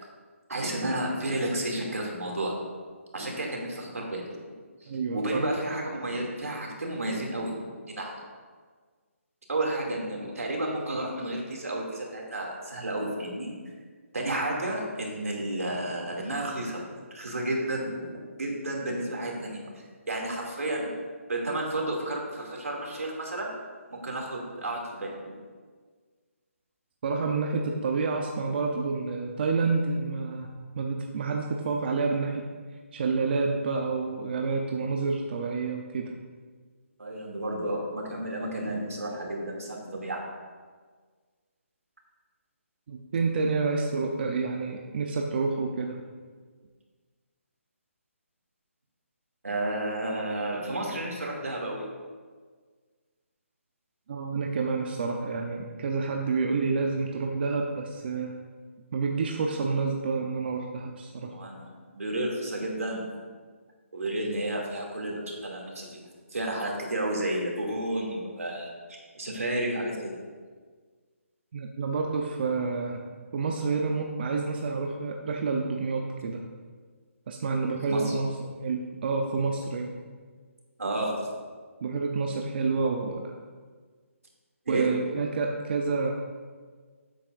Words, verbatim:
حاسس ان انا في ريلاكسيشن كده في الموضوع، عشان كده كان نفسي اختار بالي. ايوه وبالي بقى فيها حاجه مميزه، فيها حاجتين مميزين قوي. ايه ده؟ اول حاجه ان تقريبا ممكن اروح من غير فيزا، او الفيزا بتاعتها سهله قوي فاهمني. تاني حاجه ان ال- انها رخيصه، رخيصه جدا جدا بالنسبه لحاجات تانيه. يعني حرفيا بثمن فندق في كرم- في شرم الشيخ مثلا ممكن اخد اقعد في بالي. صراحة من ناحية الطبيعة أسمع برضه إن تايلاند ما ما بت- ما حدش بيتفوق عليها من ناحية شلالات بقى وغابات ومناظر طبيعية وكده. تايلاند برضه مكان من الاماكن اللي انا نفسي اروحها جدا بسبب الطبيعه. فين تاني عايز تروح يعني نفسك تروح وكده؟ آه في مصر نفسي اروح دهب قوي. اه أنا كمان الصراحة يعني كذا حد بيقول لي لازم تروح دهب، بس آه، ما بتجيش فرصة مناسبة إن أنا أروح دهب الصراحة. وانا بيقولوا لي رخيصه جدا، وبيقولوا لي ان هي فيها كل الانشطه اللي انا نفسي فيها، فيها رحلات كتير قوي زي اللاجون و- وسفاري وحاجات كده. أنا برضه في في مصر هنا م- عايز مثلا أروح رحلة لدمياط كده. أسمع إن في بحيرة مصر. ناصر حلو، اه في مصر يعني. اه. بحيرة ناصر حلوة و... ايه. وفيها ك- كذا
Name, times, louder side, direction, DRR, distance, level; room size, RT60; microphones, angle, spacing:
voice 1, 0.5-2.6 3.1-4.3 4.8-4.9 5.1-8.1 9.5-13.5 14.1-16.8 17.1-18.1 18.4-20.9 21.3-23.5 23.9-25.4 37.0-40.2 49.4-51.8 61.3-63.1 63.9-65.9 66.3-70.2 77.9-78.1 80.8-81.2 84.7-84.9, right 1 dB, 85° right, -1 dB, 2.6 m, -31 dB
voice 2, 4.9-5.4 27.0-30.5 30.8-32.5 32.9-36.1 42.9-46.0 54.1-58.3 58.9-61.4 71.5-73.0 73.3-76.4 77.3-78.3 78.6-79.9 81.8-83.2 84.7-86.1, right 4 dB, 45° right, 2 dB, 0.8 m, -28 dB
11.5 x 8.3 x 2.6 m, 1.5 s
hypercardioid pair, 155°, 8 cm